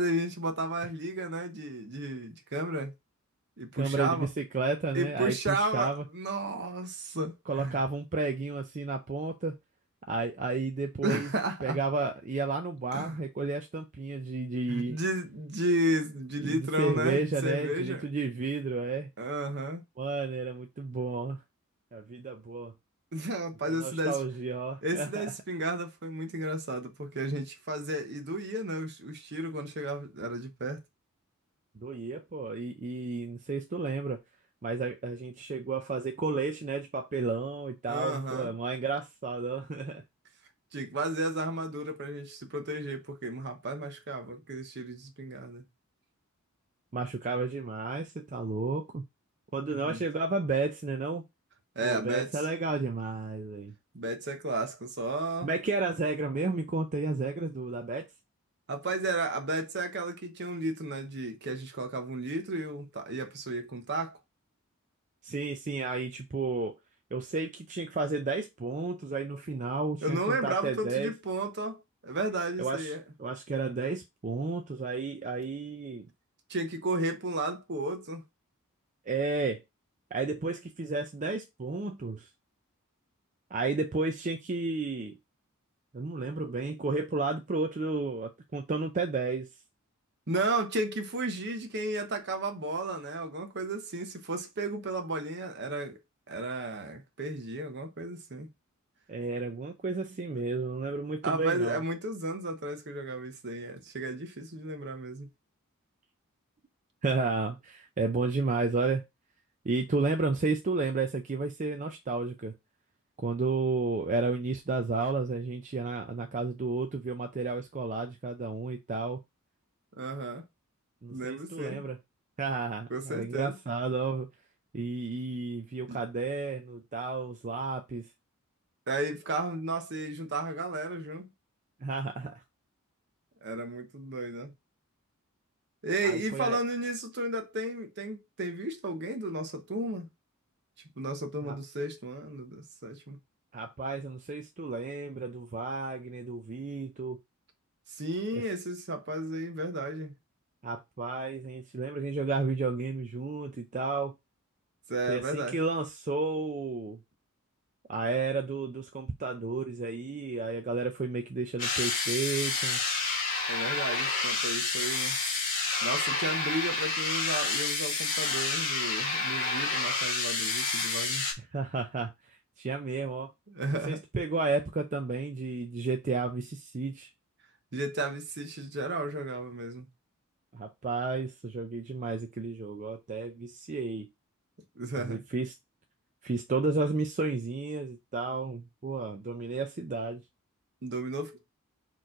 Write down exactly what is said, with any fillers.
A gente botava as ligas, né, de, de, de câmera e puxava. Câmera de bicicleta, né? E puxava. Aí puxava. Nossa! Colocava um preguinho assim na ponta. Aí, aí depois pegava, ia lá no bar, recolher as tampinhas de... De, de, de, de litrão, de cerveja, né? De né? cerveja. De litro de vidro, é. Uhum. Mano, era muito bom. A vida boa. Rapaz, esse nostalgia, ó. Esse da espingarda foi muito engraçado, porque a gente fazia, e doía, né, os, os tiros quando chegava, era de perto. Doía, pô, e, e não sei se tu lembra, mas a, a gente chegou a fazer colete, né, de papelão e tal, uhum. Pô, é mó engraçado, ó. Tinha que fazer as armaduras pra gente se proteger, porque o rapaz machucava com aqueles tiros de espingarda. Machucava demais, você tá louco? Quando não, uhum. chegava a Betts, né, não? É, a Betts é legal demais, velho. Betts é clássico, só... Como é que eram as regras mesmo? Me conta aí as regras do, da Betts. Rapaz, era, a Betts é aquela que tinha um litro, né, de, que a gente colocava um litro e, um, e a pessoa ia com um taco. Sim, sim, aí tipo, eu sei que tinha que fazer dez pontos, aí no final... Eu não lembrava tanto de ponto, ó. É verdade, eu isso acho, aí é. Eu acho que era dez pontos, aí, aí... Tinha que correr pra um lado pro outro. É... Aí depois que fizesse dez pontos, aí depois tinha que, eu não lembro bem, correr pro lado e pro outro, contando até dez. Não, tinha que fugir de quem atacava a bola, né? Alguma coisa assim. Se fosse pego pela bolinha, era, era perdia, alguma coisa assim. Era alguma coisa assim mesmo, não lembro muito ah, bem mas não. É muitos anos atrás que eu jogava isso daí, chega difícil de lembrar mesmo. É bom demais, olha. E tu lembra, não sei se tu lembra, essa aqui vai ser nostálgica. Quando era o início das aulas, a gente ia na, na casa do outro, via o material escolar de cada um e tal. Aham. Não sei Lembro se tu sim. lembra. Com Era certeza. engraçado, ó. E, e via o caderno e tal, os lápis. Aí ficava, nossa, e juntava a galera junto. Era muito doido, né? Ei, Aí e foi. falando nisso, tu ainda tem, tem, tem visto alguém da nossa turma? Tipo, nossa turma Ah, do sexto ano, do sétimo? Rapaz, eu não sei se tu lembra do Wagner, do Vitor. Sim, Esse- esses rapazes aí, verdade. Rapaz, a gente lembra que a gente jogava videogame junto e tal. Isso é Foi assim que verdade. lançou a era do- dos computadores aí, aí a galera foi meio que deixando o PlayStation. É verdade, esse tempo aí foi. Nossa, tinha briga pra quem usa, ia usar o computador hein, do, do Vitor, na casa lá do Vitor, do Wagner. Tinha mesmo, ó. Não sei se tu pegou a época também de, de G T A Vice City. G T A Vice City geral eu jogava mesmo. Rapaz, eu joguei demais aquele jogo, ó, até viciei. Inclusive, Fiz, fiz todas as missõezinhas e tal. Pô, dominei a cidade. Dominou.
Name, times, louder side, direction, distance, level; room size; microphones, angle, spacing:
voice 1, 0.0-2.9 3.6-4.3 4.9-7.3 7.6-7.8 11.0-11.8 12.9-13.1 14.7-18.0 19.2-19.8 23.1-24.2 24.8-30.8 37.9-38.5 40.7-45.6 49.7-50.0 51.8-52.3 53.9-55.5 58.7-64.2 70.0-73.0 76.5-78.2 90.3-96.0 96.3-98.5 101.2-105.3 119.9-120.4 121.1-121.8 122.9-123.6 125.9-126.0 128.9-131.3 133.4-134.5 135.8-140.1 141.0-143.2 148.0-150.1 154.9-155.6 163.5-165.2 165.8-171.3 173.5-174.0 177.7-179.9 184.8-185.2 190.8-191.5, right 2 dB, 55° right, 0.9 m, -33 dB
voice 2, 3.7-6.0 7.5-9.5 10.1-11.3 11.6-15.0 16.4-19.1 20.0-21.4 21.9-22.7 23.7-25.3 31.8-34.2 34.6-40.0 46.9-49.0 49.5-51.2 51.8-53.7 55.4-58.1 65.2-66.7 67.1-71.1 72.6-72.9 73.2-76.1 79.1-79.6 80.1-82.3 83.5-85.2 85.9-89.5 99.1-101.8 107.0-109.0 109.6-112.5 113.2-119.2 121.0-122.0 122.4-124.3 124.7-128.0 131.8-132.4 136.0-136.6 141.4-141.6 143.5-147.2 148.3-148.4 150.6-154.2 155.1-157.0 157.9-162.8 171.4-172.1 172.6-173.3 173.7-177.1 180.5-184.1 185.0-185.5 186.2-190.2, right 3 dB, 35° right, 0.5 m, -32 dB
sound 1, 161.6-171.3, left 3 dB, 40° left, 2.1 m, -29 dB
4.3 x 3.2 x 3.7 m
head